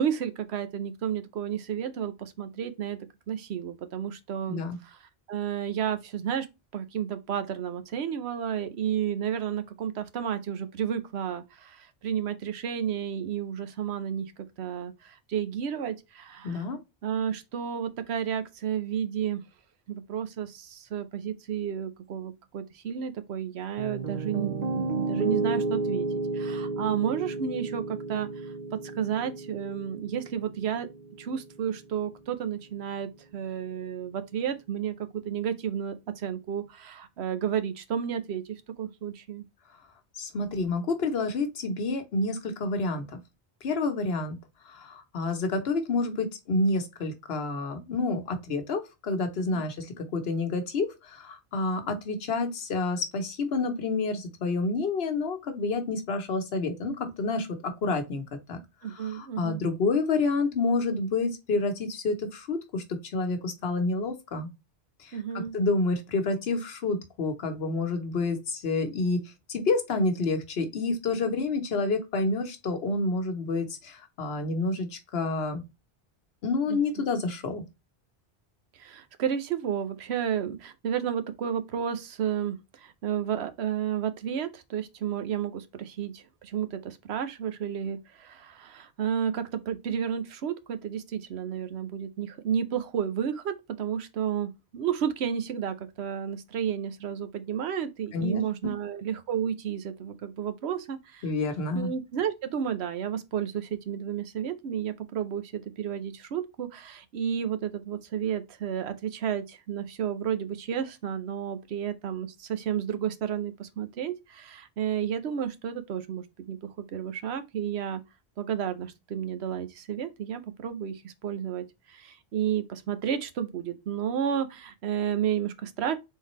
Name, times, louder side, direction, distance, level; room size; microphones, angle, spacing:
voice 1, 0.0-3.0 3.3-5.0 5.3-6.5 6.7-14.3 14.6-16.7 17.0-19.4 19.9-26.1 26.3-30.9 31.2-39.4 49.5-49.6 58.8-59.6 65.1-65.6 76.7-77.0 78.7-101.2 101.7-118.0 118.4-126.0, right 8 dB, 90° right, 0.9 m, -32 dB
voice 2, 4.5-4.8 16.4-16.8 40.2-43.2 43.6-44.4 44.6-58.6 58.9-64.5 65.0-75.6 76.4-77.6 98.1-98.7 101.2-101.9, left 3 dB, 70° left, 1.1 m, -29 dB
Piano, 23.8-31.9, right 3 dB, 50° right, 0.6 m, -32 dB
3.7 x 3.6 x 3.0 m
omnidirectional pair, 1.1 m